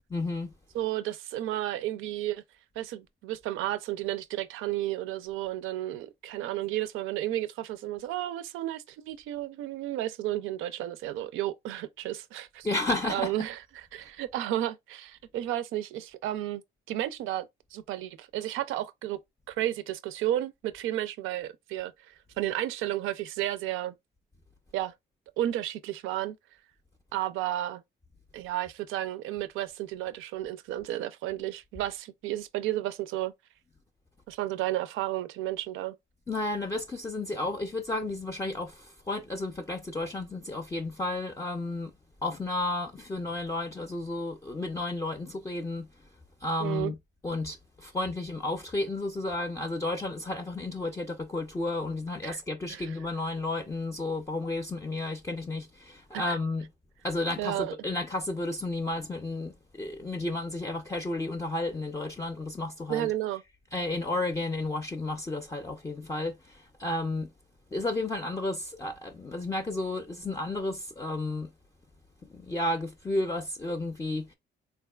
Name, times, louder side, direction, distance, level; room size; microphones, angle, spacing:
voice 1, 0.1-0.5 12.6-13.3 36.3-41.9 42.2-45.9 46.4-47.0 47.2-56.7 57.0-63.1 63.7-67.3 67.7-71.5 72.2-74.3, left 2 dB, 15° left, 0.4 m, -32 dB
voice 2, 0.7-2.4 2.8-12.7 13.1-16.6 16.9-19.2 19.5-23.9 24.7-24.9 25.4-26.4 27.1-27.8 28.3-33.3 34.3-36.0 46.6-46.9 52.2-52.4 52.7-52.9 56.1-56.4 57.4-57.7 62.9-63.4, right 13 dB, 90° right, 0.4 m, -32 dB
3.5 x 2.3 x 2.3 m
cardioid pair, 90°, 20 cm